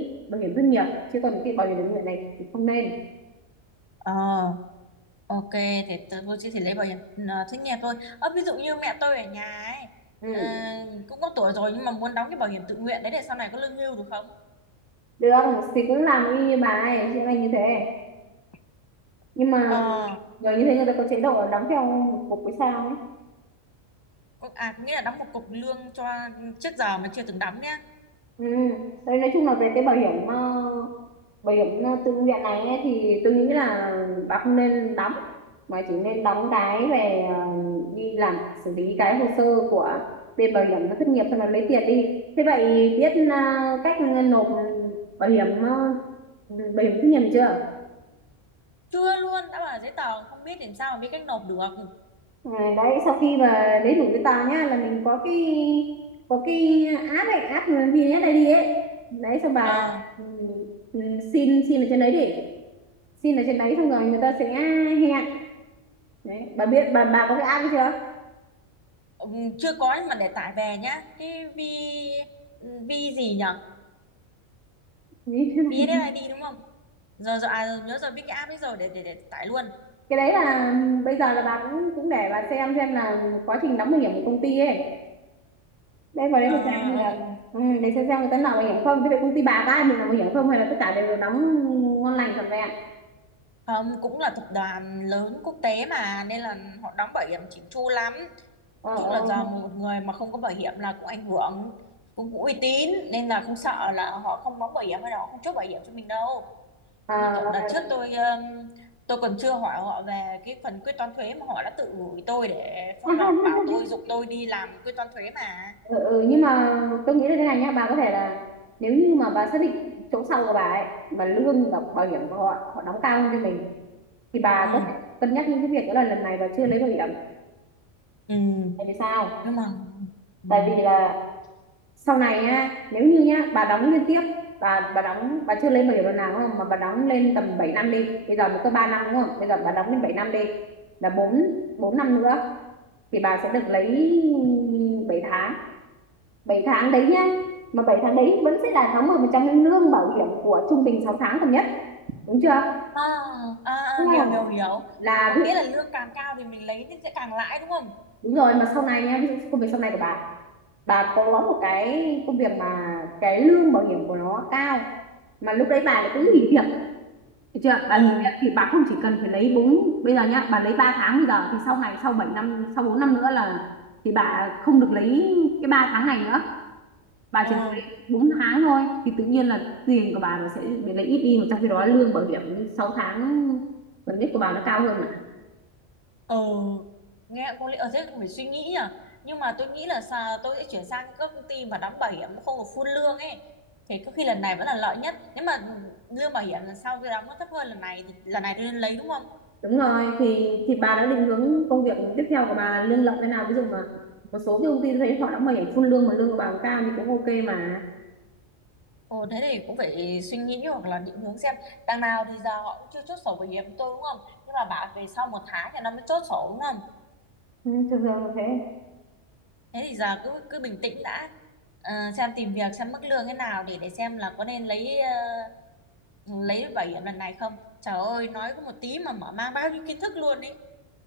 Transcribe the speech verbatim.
bảo hiểm thất nghiệp, chứ còn cái bảo hiểm thất nghiệp này thì không nên. Ờ, ok, thế tớ tôi chỉ thể lấy bảo hiểm ờ, thất nghiệp thôi. Ờ, ví dụ như mẹ tôi ở nhà ấy, ờ, Ừ, cũng có tuổi rồi nhưng mà muốn đóng cái bảo hiểm tự nguyện đấy để sau này có lương hưu được không? được, thì cũng làm y như bà ấy, chị anh như thế. Nhưng mà Ờ, rồi như thế người ta có chế độ đóng theo một cục với sao ấy. có- à có nghĩa là đóng một cục lương cho trước giờ mà chưa từng đóng nhá. Ừ. Đấy, nói chung là về cái bảo hiểm ờ, bảo hiểm ờ, tự nguyện này ấy, thì tôi nghĩ là bà không nên đóng, mà chỉ nên đóng cái về ờ, đi làm xử lý cái hồ sơ của bên bảo hiểm thất nghiệp xong rồi lấy tiền đi. Thế vậy biết ờ, cách nộp bảo hiểm ờ, bảo hiểm thất nghiệp chưa? Chưa luôn, đã bảo giấy tờ không biết làm sao mà biết cách nộp được. À, đấy sau khi mà lấy đủ cái tờ nhá là mình có cái có cái app ấy, app vê en ét i đê ấy. Đấy xong bà Ờ, ừ, ừ, xin xin ở trên đấy đi, xin ở trên đấy xong rồi người ta sẽ hẹn. Đấy bà biết bà bà có cái app ấy chưa? ừm, chưa có nhưng mà để tải về nhá. Cái V V gì nhở? vê en ét i đê đúng không? Giờ giờ à nhớ rồi biết cái app ấy rồi để để để tải luôn. Cái đấy là bây giờ là bà cũng cũng để bà xem xem là quá trình đóng bảo hiểm của công ty ấy. Đây vào đấy Ờ, mà xem là ok. ừ, để xem xem người ta nợ bảo hiểm không, thế vậy công ty bà có ai mình nợ bảo hiểm không hay là tất cả đều đóng ngon lành trọn vẹn? Không, cũng là tập đoàn lớn quốc tế mà nên là họ đóng bảo hiểm chỉn chu lắm. Ờ, Nói chung là ờ. giờ một người mà không có bảo hiểm là cũng ảnh hưởng, cũng, cũng uy tín nên là không sợ là họ không đóng bảo hiểm hay là họ không chốt bảo hiểm cho mình đâu. Như À, kiểu đợt trước tôi um, tôi còn chưa hỏi họ về cái phần quyết toán thuế mà họ đã tự gửi tôi để phong bảo bảo tôi giục tôi đi làm quyết toán thuế mà. ừ, ừ, nhưng mà tôi nghĩ là thế này nhá, bà có thể là nếu như mà bà xác định chỗ sau của bà ấy mà lương và bảo hiểm của họ họ đóng cao hơn cho mình thì bà có thể Ừ. cân nhắc những cái việc đó là lần này bà chưa lấy bảo hiểm. Ừ. Tại vì sao? Nhưng mà ừ. Tại vì là sau này nhá, nếu như nhá bà đóng liên tiếp, bà bà đóng bà chưa lấy bảo hiểm lần nào đúng không, mà bà đóng lên tầm bảy năm đi, bây giờ mới có ba năm đúng không, bây giờ bà đóng lên bảy năm đi là bốn bốn năm nữa thì bà sẽ được lấy bảy tháng. Bảy tháng đấy nhá, mà bảy tháng đấy vẫn sẽ là sáu mươi phần trăm lương bảo hiểm của trung bình sáu tháng gần nhất, đúng chưa? À, à, à, Đúng hiểu hiểu không? hiểu. Là Có ví nghĩa là lương càng cao thì mình lấy thì sẽ càng lãi đúng không? đúng rồi, mà sau này nha, ví dụ công việc sau này của bà bà có một cái công việc mà cái lương bảo hiểm của nó cao mà lúc đấy bà lại cũng nghỉ việc, được chưa? Bà nghỉ việc Ừ. thì bà không chỉ cần phải lấy bốn, bây giờ nhá bà lấy ba tháng bây giờ thì sau này sau bảy năm sau bốn năm nữa là thì bà không được lấy cái ba tháng này nữa, bà chỉ được Ừ. lấy bốn tháng thôi, thì tự nhiên là tiền của bà nó sẽ bị lấy ít đi, mà trong khi đó lương bảo hiểm sáu tháng gần nhất của bà nó cao hơn mà. Ừ. Nghe có lẽ ở đây phải suy nghĩ à. Nhưng mà tôi nghĩ là sao tôi sẽ chuyển sang các công ty mà đóng bảo hiểm không được full lương ấy. Thì có khi lần này vẫn là lợi nhất. Nếu mà lương bảo hiểm lần sau tôi đóng nó thấp hơn lần này thì lần này tôi nên lấy đúng không? Đúng rồi, thì thì bà đã định hướng công việc tiếp theo của bà lương lậu thế nào, ví dụ mà một số cái công ty thấy họ đóng bảo hiểm full lương mà lương của bà cao thì cũng ok mà. Ồ, thế thì cũng phải suy nghĩ hoặc là định hướng xem đằng nào thì giờ họ cũng chưa chốt sổ bảo hiểm tôi đúng không? Nhưng mà bảo về sau một tháng thì nó mới chốt sổ đúng không? Ừ, thường thường là thế. Thế thì giờ cứ cứ bình tĩnh đã. Ờ, xem tìm việc xem mức lương thế nào để để xem là có nên lấy ờ, lấy bảo hiểm lần này không. Trời ơi, nói có một tí mà mở mang bao nhiêu kiến thức luôn ý.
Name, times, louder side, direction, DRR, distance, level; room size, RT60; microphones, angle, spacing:
voice 1, 0.0-3.0 10.2-10.5 15.2-17.9 19.4-20.0 20.4-23.0 28.4-30.9 31.4-35.2 35.7-40.0 40.4-46.0 46.5-47.6 52.4-55.9 56.3-58.8 59.1-59.8 60.2-62.4 63.2-65.3 66.2-68.0 75.3-76.0 80.1-84.8 86.1-87.1 87.5-92.8 98.8-99.5 107.1-107.7 113.1-113.8 115.9-118.4 118.8-119.9 120.1-123.7 124.3-124.8 125.2-127.2 128.8-129.3 130.5-131.2 132.1-134.3 134.6-140.5 141.0-142.5 143.1-145.6 146.5-147.4 147.7-151.7 152.3-152.8 154.0-154.3 155.0-155.5 158.2-160.2 160.9-164.9 165.4-166.7 167.5-173.7 174.0-176.5 177.3-183.6 184.1-185.2 199.6-203.9 204.3-207.8 217.6-218.7, right 3 dB, 70° right, 6 dB, 2.7 m, -21 dB
voice 2, 4.0-4.6 5.3-9.9 10.3-14.3 19.7-20.2 24.4-27.8 48.9-51.9 59.6-60.0 69.2-72.3 72.6-73.6 75.7-76.6 77.2-79.7 86.5-87.4 93.7-98.3 99.0-101.7 102.2-106.4 107.2-115.7 124.6-124.9 126.7-126.8 128.3-128.8 129.4-130.1 130.4-130.8 152.9-154.8 155.3-157.9 166.2-166.4 167.9-168.3 177.4-177.8 186.3-186.8 187.3-188.9 189.2-193.4 193.9-199.3 209.1-214.2 214.5-216.8 219.7-221.3 221.8-225.5 226.3-227.6 227.8-230.5, left 1 dB, 20° left, 10 dB, 1.4 m, -28 dB
27.5 x 27.0 x 7.5 m, 1.1 s
omnidirectional pair, 1.3 m